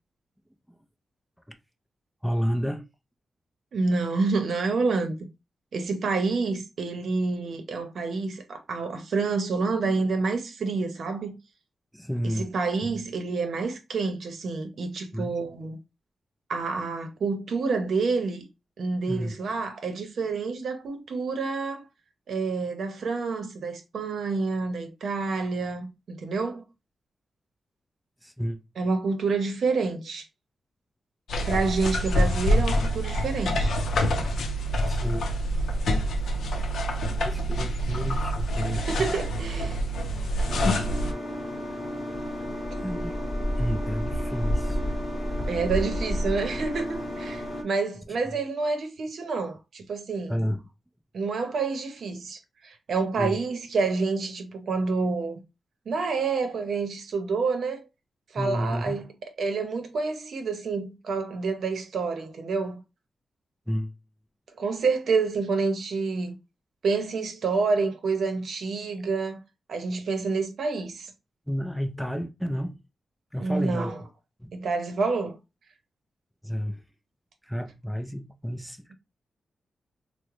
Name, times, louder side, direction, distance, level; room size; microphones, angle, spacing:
voice 1, 2.2-2.8 11.9-12.5 15.1-15.3 19.1-19.3 28.2-28.6 34.9-35.3 37.1-38.9 42.8-43.1 43.6-44.8 45.4-45.5 50.3-50.6 53.2-53.4 58.4-59.0 63.7-63.9 71.5-72.8 73.3-73.9 74.4-74.6 76.4-76.8 77.5-78.9, equal, ahead, 0.4 m, -30 dB
voice 2, 3.7-5.1 5.7-11.3 12.2-15.8 16.5-18.4 18.8-21.8 22.3-26.6 28.8-30.2 31.5-33.7 38.9-39.8 45.5-50.4 51.1-55.4 55.9-57.8 58.3-59.1 59.4-62.8 64.6-66.4 66.8-69.4 69.7-71.1 73.4-74.0 74.5-75.4, right 4 dB, 70° right, 0.7 m, -28 dB
sound 1, 31.3-41.1, equal, 85° left, 0.5 m, -26 dB
sound 2, 40.5-47.6, equal, 35° left, 0.9 m, -30 dB
3.6 x 2.1 x 3.0 m
wide cardioid pair, 125°, 0 cm